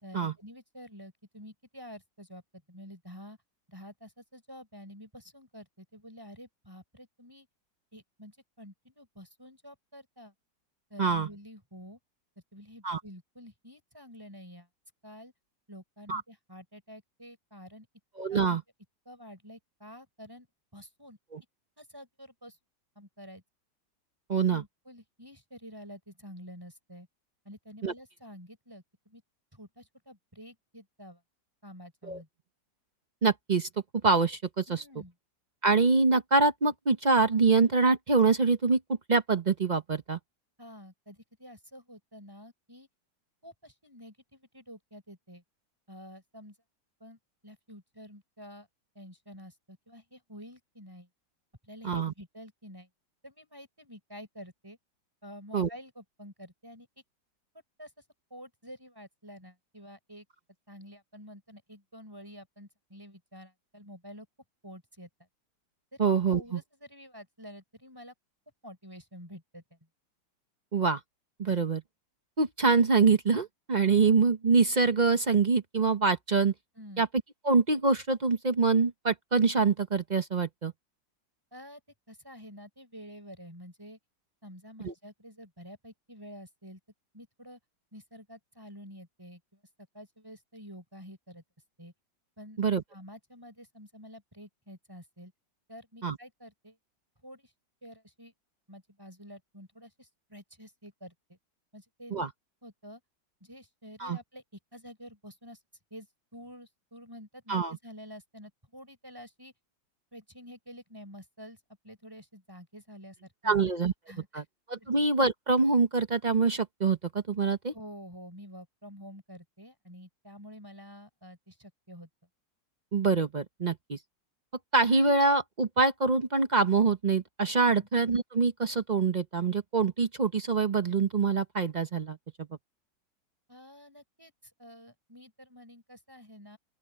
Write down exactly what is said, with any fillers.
अ, हां. त्यांनी विचारलं, की "तुम्ही किती अवर्सचा जॉब करता?" मी म्हणले, "दहा दहा तासाचा जॉब आहे आणि मी बसून करते." ते बोलले, "अरे बापरे! तुम्ही एक म्हणजे कंटिन्यू बसून जॉब करता?" तर मी हां. बोलली, "हो." तर ते बोलले, "हे हां. बिलकुलही चांगलं नाही आहे. आजकाल हां. लोकांमध्ये हार्ट अटॅकचे कारण हो इतकं ना. म्हणजे इतकं वाढलंय का? कारण बसून, हो. एका जागेवर बसून काम करायचं. हो ना. बिलकुलही शरीराला ते चांगलं नसतंय." आणि त्याने मला नक्कीच. सांगितलं, की "तुम्ही छोटा-छोटा ब्रेक घेत जावा हो. कामाच्यामध्ये." नक्कीच, तो खूप आवश्यकच असतो. हं. आणि नकारात्मक विचार नियंत्रणात ठेवण्यासाठी तुम्ही कुठल्या पद्धती वापरता? हां, कधी-कधी असं होतं ना, की खूप अशी निगेटिव्हिटी डोक्यात येते. अ, समजा आपण आपल्या फ्युचरच्या टेन्शन असतं किंवा हे होईल की नाही? आपल्याला हे हां. भेटेल की नाही? तर मी माहिती आहे मी काय करते, अ, हो. मोबाईल ओपन करते आणि एक छोटासा असा कोट जरी वाचला ना किंवा एक चांगले आपण म्हणतो ना, एक दोन वळी आपण चांगले विचार आजकाल मोबाईलवर खूप कोट्स येतात. तर हो, हो, हो. तेवढंसं जरी मी वाचलं ना, तरी मला खूप मोटिव्हेशन भेटतं त्याने. वाह! बरोबर. खूप छान सांगितलं आणि मग निसर्ग, संगीत किंवा वाचन हं. यापैकी कोणती गोष्ट तुमचे मन पटकन शांत करते असं वाटतं? अ, ते कसं आहे ना, ते वेळेवर आहे. म्हणजे समजा हं. माझ्याकडे जर बऱ्यापैकी वेळ असेल, तर मी थोडं निसर्गात चालून येते किंवा सकाळच्या वेळेस तर योगाही करत असते. पण बरोबर. कामाच्यामध्ये समजा मला ब्रेक घ्यायचा असेल, तर मी हां. काय करते, थोडीशी चेअर अशी माझी बाजूला ठेवून थोडेसे स्ट्रेचेस हे करते. म्हणजे त्याने वाह! काय होतं, जे शरीर हां, आपलं एका जागेवर बसून असं हे स्थूळ स्थूळ म्हणतात ना, हां. ते झालेलं असतं ना, थोडी त्याला अशी स्ट्रेचिंग हे केली की नाही मसल्स आपले थोडे असे जागे झाल्यासारखे चांगले झाले वाटतात. होतात. मग तर तुम्ही वर्क फ्रॉम होम करता त्यामुळे शक्य होतं का तुम्हाला ते? हो, हो. मी वर्क फ्रॉम होम करते आणि त्यामुळे मला अ, ते शक्य होतं. बरोबर, नक्कीच. मग काही वेळा उपाय करून पण कामं होत नाहीत. अशा हं. अडथळ्यांना तुम्ही कसं तोंड देता? म्हणजे कोणती छोटी सवय बदलून तुम्हाला फायदा झाला त्याच्याबाबतीत? अ, नक्कीच अ, मी तर म्हणेन कसं आहे ना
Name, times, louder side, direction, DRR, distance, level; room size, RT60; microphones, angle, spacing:
voice 1, 0.0-2.4 2.7-3.4 3.7-7.5 7.9-10.3 10.9-12.0 12.5-14.7 15.0-15.3 15.7-17.9 18.3-18.6 19.0-20.5 20.7-21.2 21.8-22.6 22.9-23.4 24.5-27.1 27.4-29.2 29.5-31.2 31.6-32.3 34.7-35.1 40.6-42.9 43.4-45.4 45.9-46.5 47.0-48.7 48.9-51.1 51.6-52.9 53.2-54.8 55.2-56.9 57.5-57.9 58.3-60.2 60.7-64.3 64.6-65.1 65.9-66.0 66.3-68.1 68.6-69.8 71.4-71.6 76.7-77.0 81.5-81.8 82.1-84.0 84.4-86.8 87.1-87.6 87.9-89.6 89.9-91.4 91.8-91.9 92.4-92.6 92.9-95.3 95.7-96.8 97.2-97.5 97.8-98.3 98.7-101.4 101.7-102.2 102.6-103.0 103.4-104.4 104.7-105.6 105.9-106.1 106.3-109.5 110.1-111.6 111.8-113.7 114.1-114.5 114.8-114.9 117.7-122.1 127.7-127.9 133.5-136.6, equal, 10° right, 4.8 m, -49 dB
voice 2, 18.2-18.6 21.3-21.4 24.3-24.6 27.8-27.9 32.1-32.2 33.2-33.7 34.0-34.8 35.6-40.2 51.8-52.1 55.5-55.7 66.0-66.6 70.7-71.0 71.4-71.8 72.4-76.5 77.0-77.1 77.4-80.7 84.8-84.9 92.6-92.8 96.0-96.2 102.1-102.3 104.0-104.2 107.5-107.8 113.4-113.9 114.3-114.4 114.7-117.0 117.3-117.7 122.9-124.0 124.7-132.2, right 4 dB, 45° right, 0.5 m, -25 dB
open air
omnidirectional pair, 2.0 m